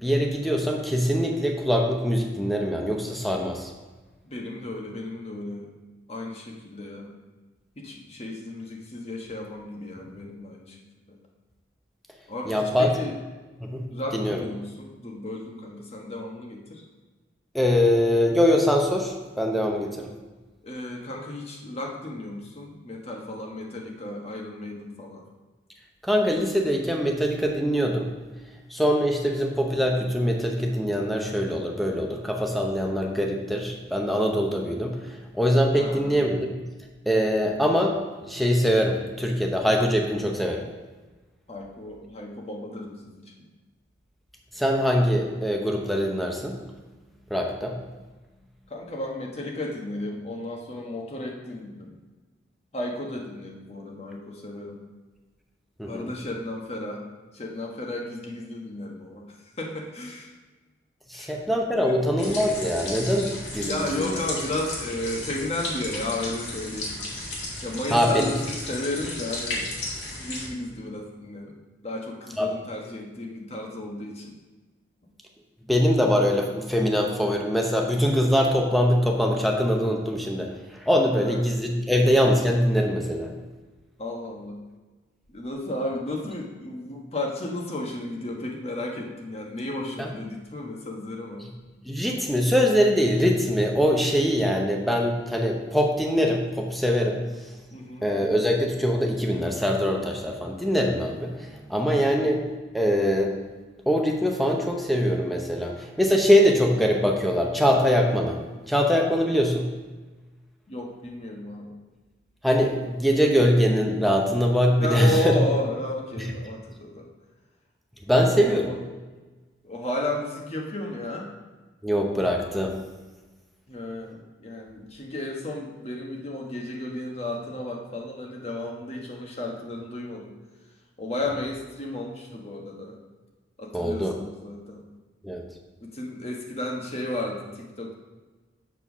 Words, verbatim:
Bir yere gidiyorsam kesinlikle kulaklık müzik dinlerim yani. Yoksa sarmaz. Benim de öyle, benim de öyle. Aynı şekilde ya. Hiç şeysiz, müziksiz yaşayamam gibi yani benim de aynı şekilde. Abi ya peki, rap dinliyorum. Musun? Dur böldüm kanka, sen devamını getir. Ee, yo yo sen sor, ben devamını getiririm. Ee, kanka hiç rock dinliyor musun? Metal falan, Metallica, Iron Maiden falan. Kanka lisedeyken Metallica dinliyordum. Sonra işte bizim popüler kültür Metallica dinleyenler şöyle olur, böyle olur. Kafa sallayanlar gariptir. Ben de Anadolu'da büyüdüm. O yüzden pek dinleyemedim. Ee, ama şeyi severim. Türkiye'de Hayko Cepkin'i çok severim. Hayko, Hayko babadır bizim için. Sen hangi e, grupları dinlersin? Rock'ta. Kanka ben Metallica dinledim. Ondan sonra Motorhead dinledim. Hayko da dinledim bu arada. Hayko severim. Bu arada Şebnem Ferah. Şebnem Ferah gizli gizli dinlerim ama. Şebnem Ferah utanılmaz ya. Neden gizli? Ya yok ama biraz e, feminen diyor ya, öyle söyleyeyim. Ya Mayıs'ı severim de hani gizli gizli biraz dinlerim. Daha çok kızların tercih ettiği bir tarz olduğu için. Benim de var öyle feminen favorim. Mesela bütün kızlar toplandık toplandık. Şarkının adını unuttum şimdi. Onu böyle gizli evde yalnızken dinlerim mesela. Allah Allah. Nasıl abi? Nasıl? Bu parça nasıl hoşuna gidiyor? Pek merak ettim yani. Neyi hoşuna gidiyor? Ritmi mi? Sözleri mi? Ritmi. Sözleri değil. Ritmi. O şeyi yani. Ben hani pop dinlerim. Pop severim. Ee, özellikle Türkçe pop'ta iki binler, Serdar Ortaçlar falan dinlerim abi. Ama yani e, o ritmi falan çok seviyorum mesela. Mesela şeye de çok garip bakıyorlar. Çağatay Akman'a. Çağatay Akman'ı biliyorsun. Yok bilmiyorum abi. Hani gece gölgenin rahatına bak bir de. Ben seviyorum. O hala müzik yapıyor mu ya? Yok bıraktım. Ee, yani çünkü en son benim bildiğim o gece gölgenin rahatına bak falan hani devamında hiç onun şarkılarını duymadım. O bayağı mainstream olmuştu bu arada. Oldu. Zaten. Evet. Bütün eskiden şey vardı, TikTok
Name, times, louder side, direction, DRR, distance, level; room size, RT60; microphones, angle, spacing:
voice 1, 0.0-3.7 12.5-12.9 13.6-13.8 14.1-14.4 17.5-20.1 26.0-28.1 28.7-36.6 37.1-40.6 44.6-46.6 47.3-47.8 55.8-56.1 61.1-63.7 64.0-64.2 67.9-68.3 72.4-72.5 75.7-83.3 90.0-90.1 91.9-97.2 98.0-102.4 102.7-103.4 103.9-108.4 108.7-109.7 112.4-115.4 118.1-118.7 121.8-122.8 133.7-134.1 135.2-135.4, equal, ahead, 1 dB, 0.8 m, -23 dB
voice 2, 4.2-5.7 6.1-7.1 7.8-10.8 11.1-11.2 12.3-13.2 13.9-16.8 20.6-25.2 35.8-36.2 41.5-43.3 48.7-52.0 52.7-54.8 55.8-57.0 57.3-60.3 61.1-61.4 61.7-62.2 63.6-67.0 67.6-69.7 70.1-71.5 71.8-74.4 81.1-81.5 84.0-84.6 85.3-91.5 97.7-98.1 110.7-111.8 114.8-117.1 118.2-118.8 119.6-121.3 123.7-130.3 131.0-133.0 133.6-134.8 135.8-137.9, left 1 dB, 35° left, 0 dB, 1.2 m, -33 dB
sound 1, 62.2-70.5, left 2 dB, 75° left, 2.2 m, -34 dB
7.2 x 4.4 x 6.1 m, 1.2 s
head